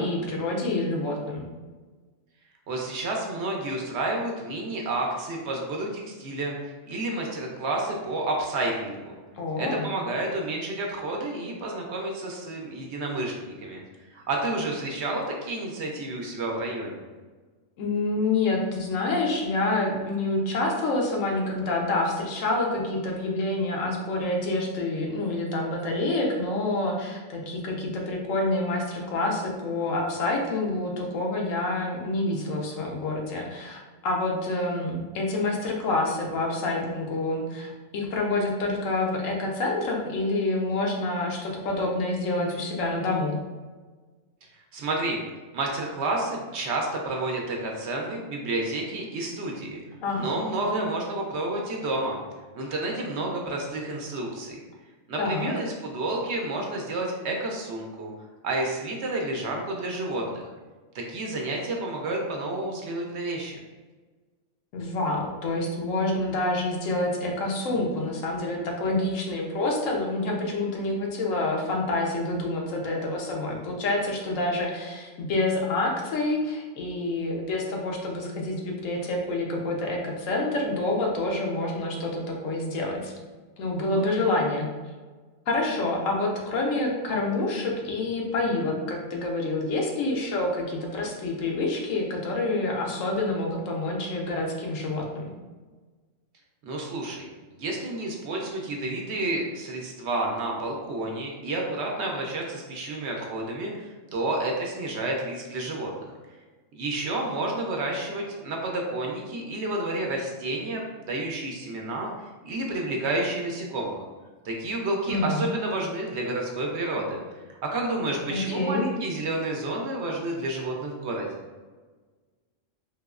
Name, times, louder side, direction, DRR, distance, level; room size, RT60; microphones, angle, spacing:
voice 1, 0.0-1.5 9.3-9.9 17.8-43.4 50.0-50.3 55.2-55.5 64.7-83.1 83.6-84.7 85.5-95.3 115.1-115.4 118.3-118.9, left 2 dB, 80° left, 0 dB, 1.1 m, -27 dB
voice 2, 2.7-6.6 6.9-9.2 9.6-13.8 14.1-17.0 44.7-45.2 45.5-49.8 50.2-52.2 52.5-54.6 55.1-58.1 58.4-60.5 60.9-63.6 96.6-97.3 97.6-105.9 106.7-112.1 112.4-114.0 114.4-117.2 117.6-121.3, right 2 dB, 65° right, 0 dB, 0.8 m, -30 dB
3.4 x 2.9 x 2.4 m, 1.4 s
omnidirectional pair, 1.3 m